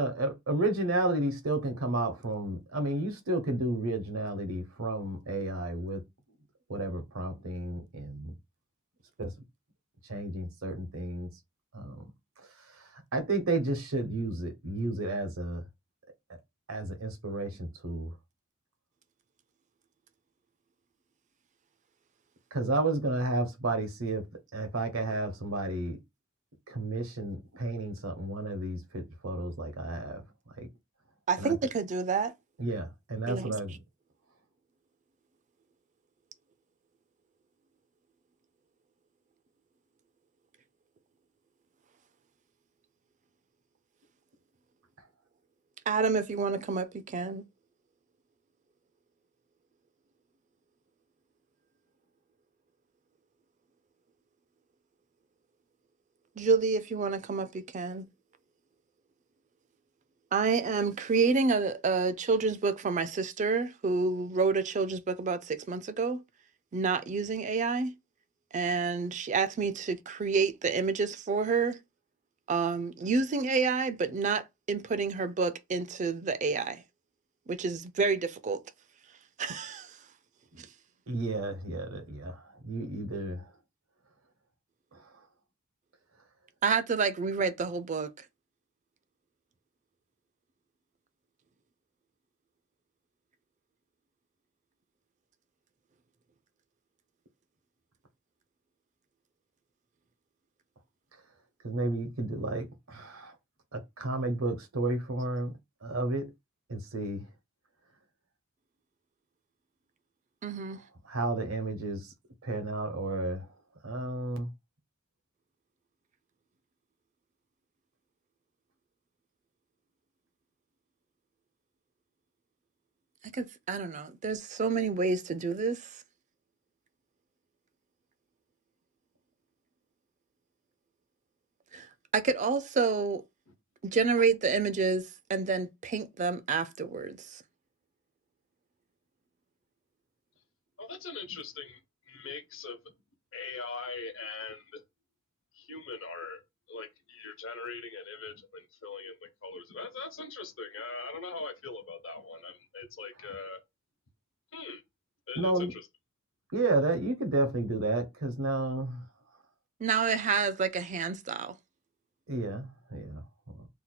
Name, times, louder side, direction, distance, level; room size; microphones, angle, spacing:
voice 1, 0.0-6.0 6.7-8.3 9.2-9.3 10.1-11.3 11.7-12.1 12.4-15.6 16.7-18.1 22.5-24.2 24.5-26.0 26.7-30.2 30.6-30.7 31.4-31.6 32.6-33.8 80.5-80.6 81.1-83.5 84.9-85.1 101.6-103.4 103.7-105.5 105.8-106.3 106.7-107.3 110.7-112.1 112.4-113.5 113.8-114.5 155.4-155.7 156.5-159.0 162.3-163.7, right 2 dB, 80° right, 0.9 m, -32 dB
voice 2, 31.3-32.3 33.3-33.5 45.9-47.4 56.4-58.1 60.3-66.2 66.7-67.9 68.5-71.8 72.5-76.8 77.5-78.6 79.4-80.0 80.6-80.7 86.6-88.1 110.4-110.8 123.2-125.9 131.7-131.9 132.1-133.2 133.8-137.4 159.8-161.6, right 4 dB, 35° right, 0.4 m, -29 dB
voice 3, 140.8-141.8 142.1-142.9 143.3-144.8 145.5-146.4 146.7-153.6 154.5-154.8 155.3-155.8, left 4 dB, 70° left, 0.9 m, -41 dB
2.7 x 2.2 x 4.1 m
head